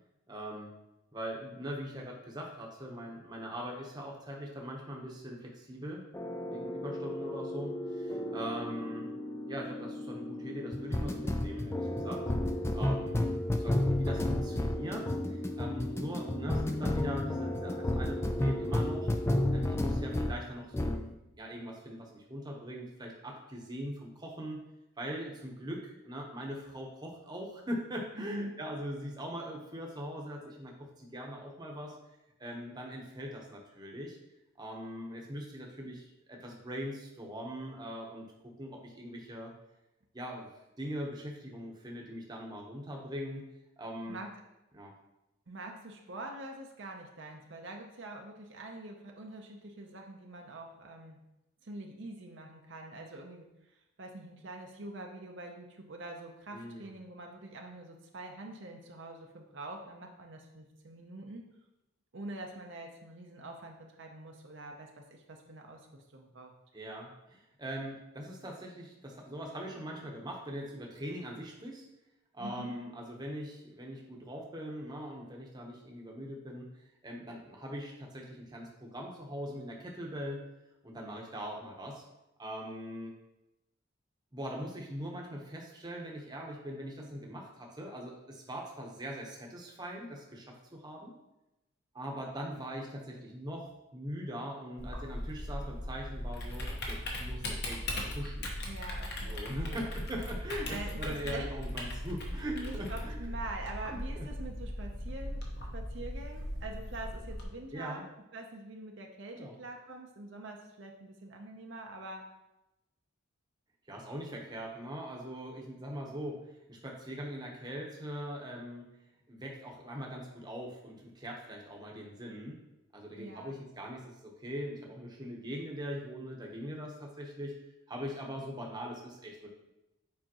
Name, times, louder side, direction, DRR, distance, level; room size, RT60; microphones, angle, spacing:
voice 1, 0.3-0.7 1.1-6.0 6.5-9.1 9.5-12.3 12.7-19.1 19.5-24.6 25.0-32.0 32.4-34.2 34.6-38.3 38.6-39.5 40.1-40.5 40.8-43.4 43.8-44.2 44.7-44.9 56.5-56.9 66.7-71.8 72.3-76.7 77.0-80.4 80.8-82.0 82.4-83.1 84.3-91.1 91.9-98.5 99.2-103.2 103.9-104.3 107.7-108.0 109.3-109.5 113.9-116.4 116.7-118.9 119.3-122.5 122.9-127.6 127.9-129.5, equal, 20° right, -1 dB, 0.9 m, -41 dB
sound 1, 6.1-20.4 20.7-21.0, left 1 dB, 10° left, 0.3 m, -32 dB
voice 2, 28.2-28.5 44.1-44.3 45.5-51.2 51.6-61.5 62.1-66.5 72.4-72.7 98.6-99.9 100.7-101.5 102.5-108.1 108.3-112.3 123.2-123.5, right 2 dB, 60° right, 2 dB, 0.7 m, -45 dB
Typing, 94.8-107.4, left 1 dB, 50° left, 1.2 m, -38 dB
7.5 x 5.0 x 2.9 m, 0.92 s
head